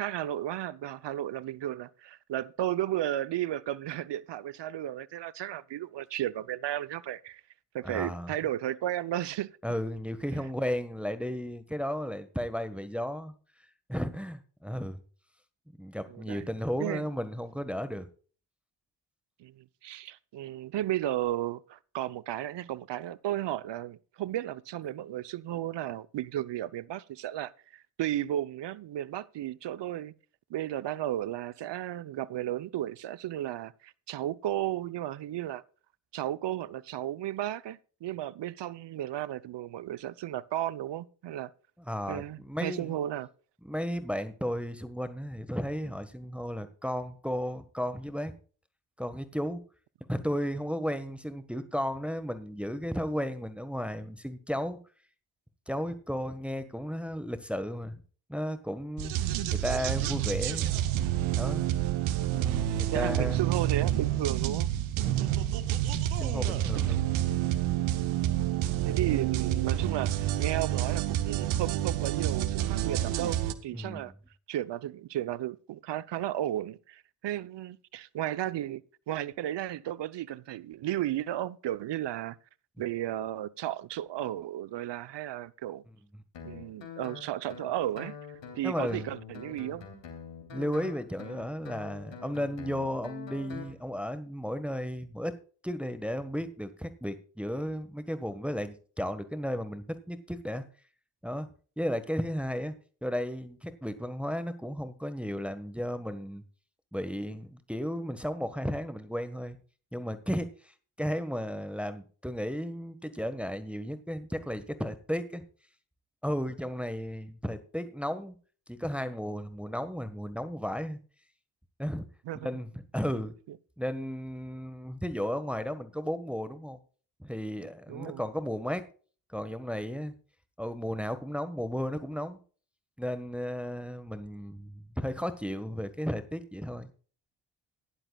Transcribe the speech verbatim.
Khác Hà Nội quá, Hà Hà Nội là bình thường là là tôi cứ vừa đi vừa cầm điện thoại và tra đường ấy, thế là chắc là ví dụ là chuyển vào miền Nam thì chắc phải phải phải Ờ, thay đổi thói quen đó chứ. ừ, nhiều khi không quen lại đi cái đó lại tay bay về gió. Ừ, gặp nhiều Đấy. tình huống Thế, đó mình không có đỡ được. ừ, ừ, thế bây giờ còn một cái nữa nha, còn một cái nữa tôi hỏi là không biết là trong đấy mọi người xưng hô thế nào. Bình thường thì ở miền Bắc thì sẽ là tùy vùng nhá. Miền Bắc thì chỗ tôi bây giờ đang ở là sẽ gặp người lớn tuổi sẽ xưng là cháu cô, nhưng mà hình như là cháu cô hoặc là cháu với bác ấy. Nhưng mà bên trong miền Nam này thì mọi người sẽ xưng là con đúng không, hay là hay, Ờ, hay mấy xưng hô thế nào? mấy bạn tôi xung quanh á, thì tôi thấy họ xưng hô là con cô, con với bác, con với chú. Nhưng mà tôi không có quen xưng chữ con đó, mình giữ cái thói quen mình ở ngoài mình xưng cháu. Cháu với cô nghe cũng nó lịch sự mà, nó cũng người ta vui vẻ đó. Người Thế là ta mình xưng hô thế là bình thường đúng không? xưng hô bình thường luôn. Thế thì nói chung là nghe ông nói là cũng không không có nhiều sự khác biệt lắm đâu, thì Ừ. chắc là chuyển vào thực chuyển vào thực cũng khá khá là ổn. Thế ngoài ra thì ngoài những cái đấy ra thì tôi có gì cần phải lưu ý nữa không, kiểu như là về ờ, chọn chỗ ở, rồi là hay là kiểu Ừ. ừm, ờ, chọn chọn chỗ ở ấy, Nếu thì có gì mà cần phải lưu ý không? lưu ý về chỗ ở là ông nên vô ông đi ông ở mỗi nơi một ít trước đi để ông biết được khác biệt giữa mấy cái vùng, với lại chọn được cái nơi mà mình thích nhất trước đã đó. Với lại cái thứ hai á, vô đây khác biệt văn hóa nó cũng không có nhiều làm cho mình bị kiểu mình sống một hai tháng là mình quen thôi. Nhưng mà cái cái mà làm tôi nghĩ cái trở ngại nhiều nhất á, chắc là cái thời tiết á. Ừ, trong này thời tiết nóng, chỉ có hai mùa, mùa nóng và mùa nóng vãi đó. Nên ừ, nên thí dụ ở ngoài đó mình có bốn mùa đúng không, thì Đúng nó rồi. còn có mùa mát. Còn trong này á, ừ, mùa nào cũng nóng, mùa mưa nó cũng nóng, nên ờ, mình hơi khó chịu về cái thời tiết vậy thôi.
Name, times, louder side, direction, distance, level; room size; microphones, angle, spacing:
voice 1, 0.0-7.4 7.7-9.5 16.1-16.5 16.8-17.0 19.4-30.1 30.5-35.6 36.1-41.5 42.1-43.3 62.9-64.7 66.4-66.7 68.8-74.1 74.5-78.8 79.1-82.4 82.8-85.8 86.4-89.9 122.3-122.5 123.5-123.6 127.9-128.2, right 13 dB, 65° right, 0.8 m, -34 dB
voice 2, 7.8-8.3 9.6-13.3 13.9-15.0 15.8-18.1 41.8-43.0 43.6-48.3 49.0-49.6 50.1-54.8 55.7-58.0 58.3-60.7 61.4-61.7 62.3-63.4 65.0-65.3 66.1-67.0 68.7-68.9 73.7-74.1 88.6-89.1 90.5-95.3 95.6-100.6 101.2-101.5 101.8-102.8 103.0-106.4 106.9-109.6 109.9-115.4 116.2-118.3 118.7-121.0 121.8-122.0 122.4-122.7 122.9-123.3 123.8-126.8 127.2-128.8 129.3-130.1 130.6-132.4 133.0-136.9, equal, 5° right, 1.5 m, -34 dB
sound 1, 59.0-73.5, right 12 dB, 90° right, 1.0 m, -28 dB
Guitar, 86.3-93.7, left 6 dB, 70° left, 3.1 m, -45 dB
15.5 x 11.0 x 2.4 m
supercardioid pair, 45°, 46 cm